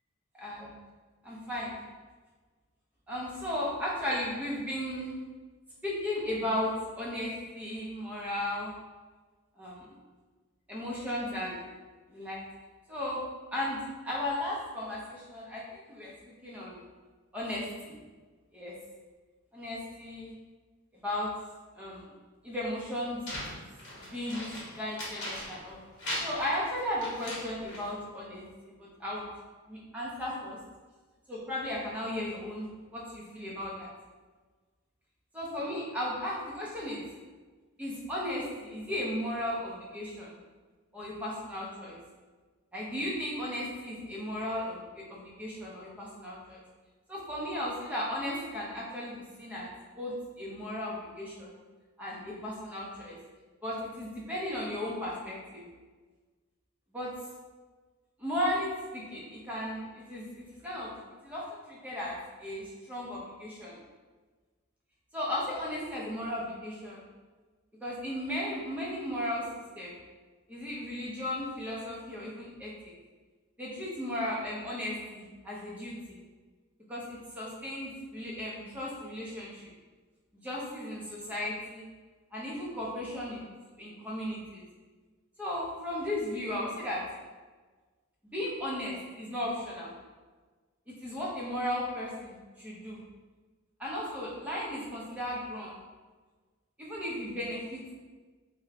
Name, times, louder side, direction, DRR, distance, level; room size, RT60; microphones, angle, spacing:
voice 1, 1.2-1.8 3.1-5.1 5.8-8.7 9.6-9.8 10.7-11.6 12.1-12.4 12.9-13.2 13.5-16.1 16.4-16.8 17.3-18.0 18.5-18.7 19.5-20.3 20.9-21.3 21.7-22.1 22.4-23.6 24.0-25.8 26.2-28.5 28.8-29.3 29.7-30.6 31.3-33.9 35.3-37.0 37.8-40.4 40.9-42.0 42.7-46.6 47.1-51.6 52.0-53.2 53.6-55.6 56.9-57.1 58.2-60.9 61.2-63.8 65.1-67.1 67.8-69.4 69.7-70.0 70.5-72.7 73.6-76.2 76.9-79.7 80.4-81.9 82.3-83.5 83.8-84.6 85.4-87.0 88.2-89.9 91.0-93.0 93.8-95.8 96.8-97.9, left 1 dB, 5° right, -6 dB, 0.6 m, -35 dB
sound 1, 23.3-25.7 26.0-27.9, left 1 dB, 55° left, 0.9 m, -38 dB
2.6 x 2.2 x 4.0 m, 1.4 s
head